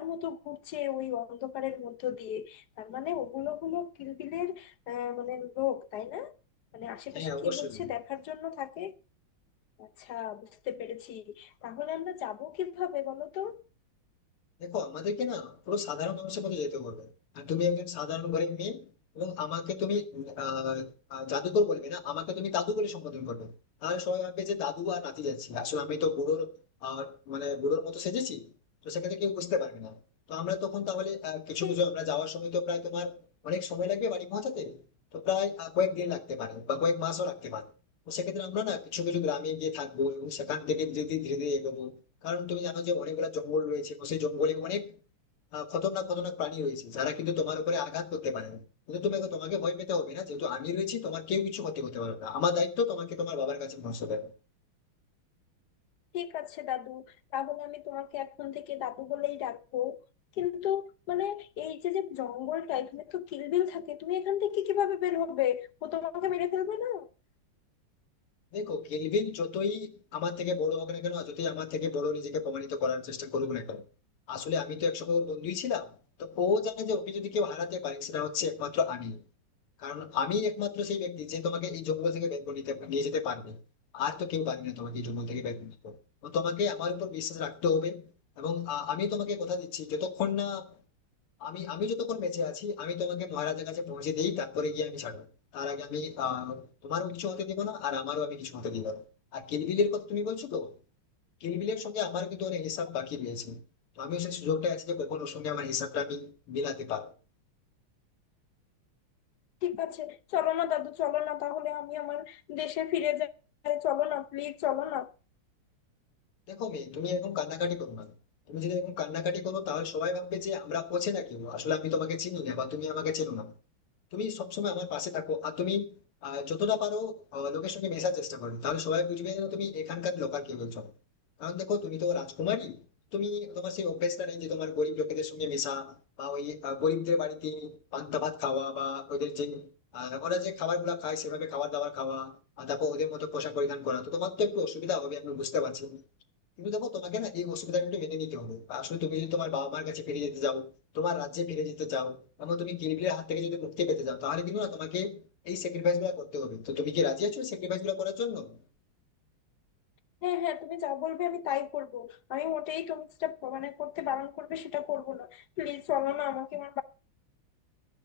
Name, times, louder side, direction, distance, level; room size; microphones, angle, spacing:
voice 1, 0.0-6.3 6.7-8.9 9.8-13.6 31.6-31.8 56.1-60.0 60.4-67.1 109.6-113.3 113.6-115.1 160.2-166.8, left 11 dB, 60° left, 1.2 m, -33 dB
voice 2, 7.1-7.9 14.6-17.1 17.4-18.9 19.2-23.5 23.8-26.6 26.8-28.5 28.9-30.0 30.3-33.2 33.4-34.8 35.1-37.7 38.1-45.0 45.5-54.3 68.5-73.8 74.3-79.2 79.8-83.6 83.9-86.0 86.2-88.1 88.4-90.8 91.4-95.3 95.5-99.0 99.3-100.8 101.4-103.6 104.0-107.1 116.5-118.1 118.5-123.5 124.1-130.9 131.4-132.8 133.1-139.7 139.9-146.0 146.6-158.6, left 5 dB, 80° left, 2.2 m, -32 dB
12.0 x 9.2 x 6.5 m
omnidirectional pair, 2.4 m